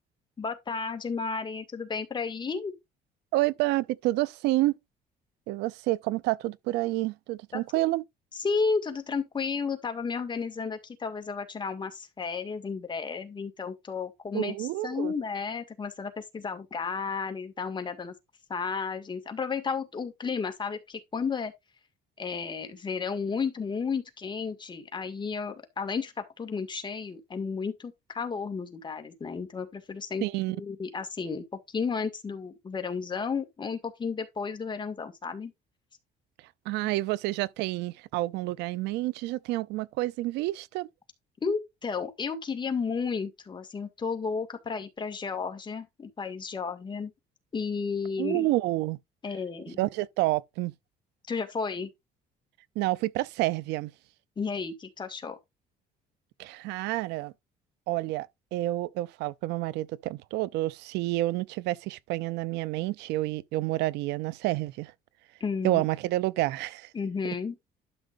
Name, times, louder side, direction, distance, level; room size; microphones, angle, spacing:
voice 1, 0.4-2.7 7.5-7.6 8.4-18.1 18.5-21.5 22.2-35.5 41.4-47.1 47.5-48.5 49.2-49.9 51.3-51.9 54.4-55.4 65.4-65.8 66.9-67.6, left 5 dB, 25° left, 2.1 m, -33 dB
voice 2, 3.3-4.8 5.5-8.0 14.3-15.1 30.2-30.6 36.7-40.9 48.2-49.0 49.8-50.7 52.8-53.9 56.4-57.3 57.9-64.9 65.6-66.9 67.2-67.3, right 18 dB, 90° right, 0.5 m, -29 dB
12.0 x 6.2 x 2.5 m
cardioid pair, 110°, 17 cm